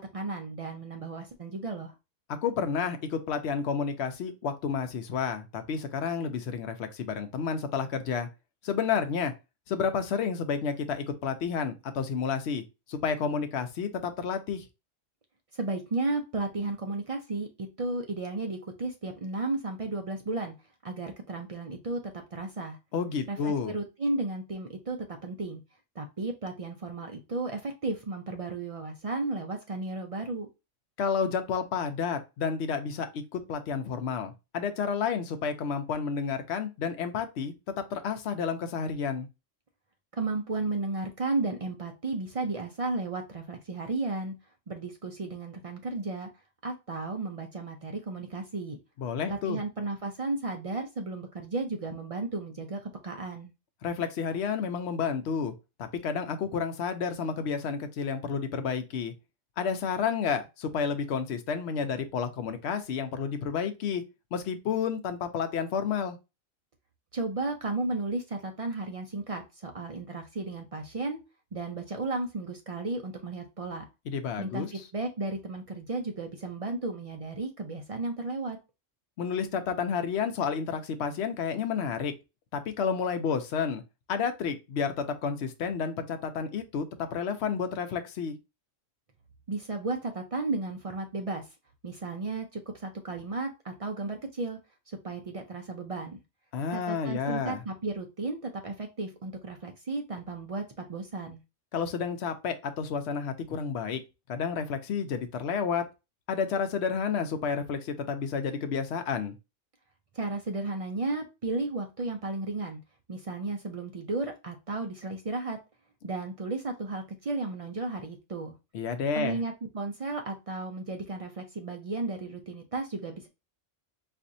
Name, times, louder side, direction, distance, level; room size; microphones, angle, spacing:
voice 1, 0.0-1.9 15.5-20.5 20.8-22.0 22.3-22.8 23.3-25.6 26.0-30.5 40.1-44.3 44.7-46.3 46.6-48.8 49.3-53.5 67.1-71.2 71.5-73.8 74.4-78.6 89.5-91.5 91.8-94.6 94.9-96.2 96.7-101.4 110.1-112.8 113.1-115.6 116.0-118.5 119.1-123.3, right 3 dB, 55° right, 0.3 m, -34 dB
voice 2, 2.3-8.3 8.6-9.3 9.7-12.6 12.9-14.6 22.9-23.7 31.0-39.3 49.0-49.6 53.8-55.5 55.8-59.1 59.6-64.0 64.3-66.2 74.1-74.8 79.2-82.1 82.5-83.8 84.1-88.4 96.5-97.6 101.7-104.0 104.3-105.8 106.3-109.4 118.7-119.4, left 6 dB, 65° left, 0.8 m, -30 dB
4.3 x 2.4 x 2.6 m
omnidirectional pair, 1.3 m